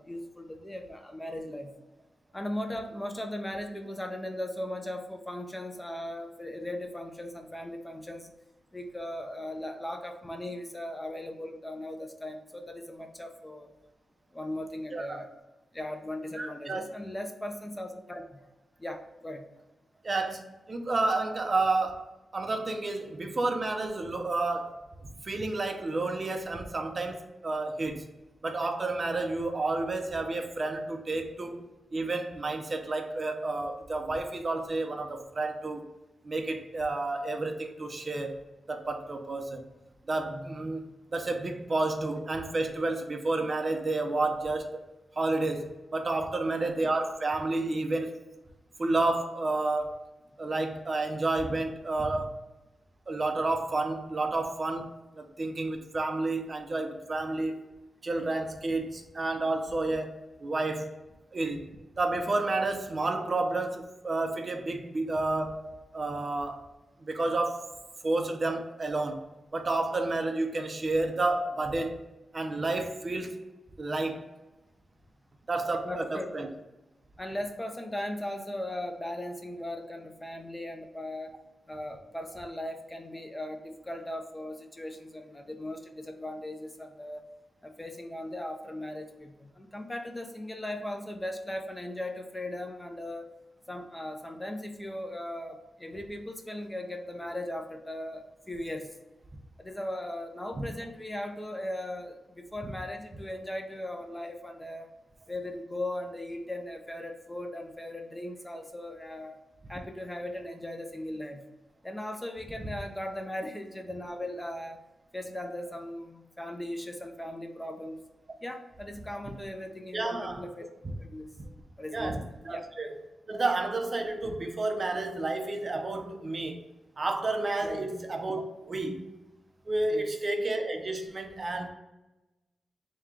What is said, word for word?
useful to the ma- marriage life. And most of, most of the marriage people attend in the so much of functions, uh, relative functions and family functions. With uh, uh, la- lack of money is uh, available uh, now this time. So that is a much of uh, one more thing. Uh, Yeah. yeah, advantage disadvantages Yeah. and less persons also time. Yeah, go ahead. Yes. In- uh, and, uh, another thing is before marriage, lo- uh, feeling like loneliness and sometimes uh, hits. But after marriage, you always have a friend to take to even mindset. Like uh, uh, the wife is also one of the friend to make it uh, everything to share that particular person. The mm, that's a big positive. And festivals before marriage they were just holidays, but after marriage they are family events full of uh, like uh, enjoyment, uh, a lot of fun, lot of fun, uh, thinking with family, enjoy with family, children, kids, and also a wife. In the before marriage, small problems uh, fit a big, big uh, uh, because of forced them alone. But after marriage, you can share the burden, and life feels light. That's the uh, That's good. difference. And less person times also uh, balancing work and family and uh, uh, personal life can be uh, difficult of uh, situations and uh, the most disadvantages and uh, uh, facing on the after marriage people. And compared to the single life, also best life and enjoy to freedom and uh, some uh, sometimes if you uh, every people's will get get the marriage after a few years. That is our now present. We have to uh, before marriage to enjoy to our life and uh, we will go and eat and uh, favorite food and favorite drinks. Also uh, happy to have it and enjoy the single life. Then also we can uh, got the marriage. Then I will uh, face it under some family issues and family problems. Yeah, that is common to everything. Indian people are Yeah. facing this. That is most Yeah, thing. Yeah. that's great. But the another side to before marriage, life is about me. After marriage, it's about we. We- It's take a adjustment and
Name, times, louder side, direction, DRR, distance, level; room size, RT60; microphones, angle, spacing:
voice 1, 0.0-1.7 2.3-8.3 8.7-13.7 14.3-15.3 15.7-18.4 18.8-19.4 46.4-46.8 75.8-76.6 77.2-81.3 81.7-87.2 87.6-93.3 93.7-99.0 99.6-104.9 105.3-109.4 109.7-111.4 111.8-114.8 115.1-118.0 118.4-120.7 121.0-121.3 121.8-122.2 122.5-122.6 127.6-127.9 129.9-130.1, left 1 dB, 15° left, 4 dB, 0.5 m, -38 dB
voice 2, 14.9-15.2 16.4-16.8 20.0-22.1 22.3-24.8 25.2-28.1 28.4-35.8 36.2-38.4 38.7-39.6 40.1-44.8 45.2-48.2 48.8-50.0 50.4-52.4 53.1-57.7 58.0-61.0 61.3-61.6 62.0-66.6 67.1-67.7 68.0-72.0 72.3-73.4 73.8-74.3 75.5-76.5 100.6-100.7 112.6-112.7 119.9-120.4 121.9-122.9 123.3-126.6 127.0-129.1 129.7-131.7, right 2 dB, 40° right, 4 dB, 0.5 m, -30 dB
3.6 x 2.3 x 4.4 m, 1.0 s
cardioid pair, 85°, 0 cm